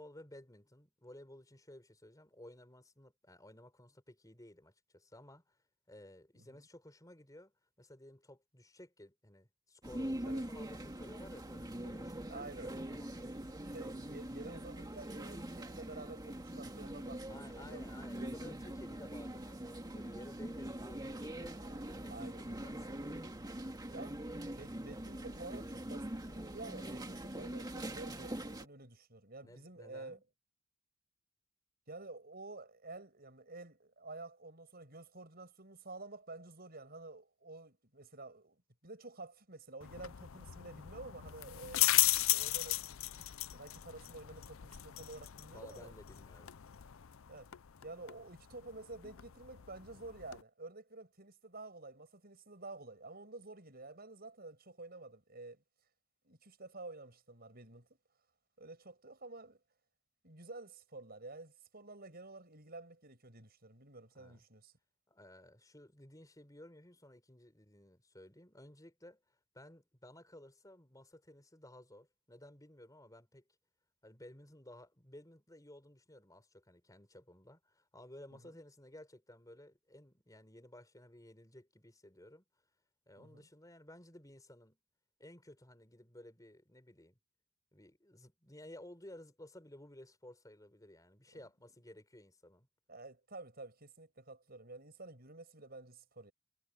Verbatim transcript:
Voleybol ve badminton. Voleybol için şöyle bir şey söyleyeceğim. Oynamasında, yani oynama konusunda pek iyi değilim açıkçası ama e, izlemesi çok hoşuma gidiyor. Mesela diyelim top düşecek ki hani skor olacak. Aynen. Aynen aynen. Öyle düşünüyorum. Yani ne, bizim e, yani o el yani el ayak ondan sonra göz koordinasyonunu sağlamak bence zor yani. Hani o mesela bir de çok hafif mesela o gelen topun ismini bilmiyorum ama hani e, oynanan rakip arasında oynanan topun ismini tam olarak bilmiyorum. Valla ben de bilmiyorum. Evet. Yani o iki topa mesela denk getirmek bence zor yani. Örnek veriyorum teniste daha kolay, masa tenisinde daha kolay ama onda zor geliyor. Yani ben de zaten çok oynamadım. iki üç e, defa oynamıştım var badminton. Öyle çok da yok ama güzel sporlar. Yani sporlarla genel olarak ilgilenmek gerekiyor diye düşünüyorum. Bilmiyorum sen ha. ne düşünüyorsun? Ee, şu dediğin şeyi bir yorum yapayım sonra ikinci dediğini söyleyeyim. Öncelikle ben bana kalırsa masa tenisi daha zor. Neden bilmiyorum ama ben pek hani badminton daha badminton'da iyi olduğunu düşünüyorum az çok hani kendi çapımda. Ama böyle masa Hı-hı. tenisinde gerçekten böyle en yani yeni başlayana bir yenilecek gibi hissediyorum. Ee, onun dışında yani bence de bir insanın en kötü hani gidip böyle bir ne bileyim bir zıp, yani olduğu yere zıplasa bile bu bile spor sayılabilir yani. Bir şey yapması gerekiyor insanın. Yani, tabii tabii kesinlikle katılıyorum. Yani insanın yürümesi bile bence spor.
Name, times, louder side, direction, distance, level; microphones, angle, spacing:
voice 1, 0.0-5.6 5.9-7.5 7.8-13.5 17.3-23.4 29.4-30.2 45.5-46.5 64.1-64.4 65.1-73.4 74.0-82.4 83.1-84.8 85.2-87.2 87.7-92.7, left 1 dB, 15° left, 4.8 m, -56 dB
sound 1, 9.8-28.7, right 1 dB, 20° right, 1.9 m, -43 dB
voice 2, 12.3-12.7 13.5-17.9 21.5-21.7 22.1-22.4 23.8-30.2 31.9-41.9 42.2-45.9 47.3-47.5 47.8-55.6 56.2-57.9 58.6-59.6 60.2-64.7 78.3-78.5 83.2-83.5 91.3-91.4 92.9-96.3, right 2 dB, 45° right, 6.3 m, -50 dB
sound 2, 39.8-50.4, left 16 dB, 65° left, 0.5 m, -37 dB
head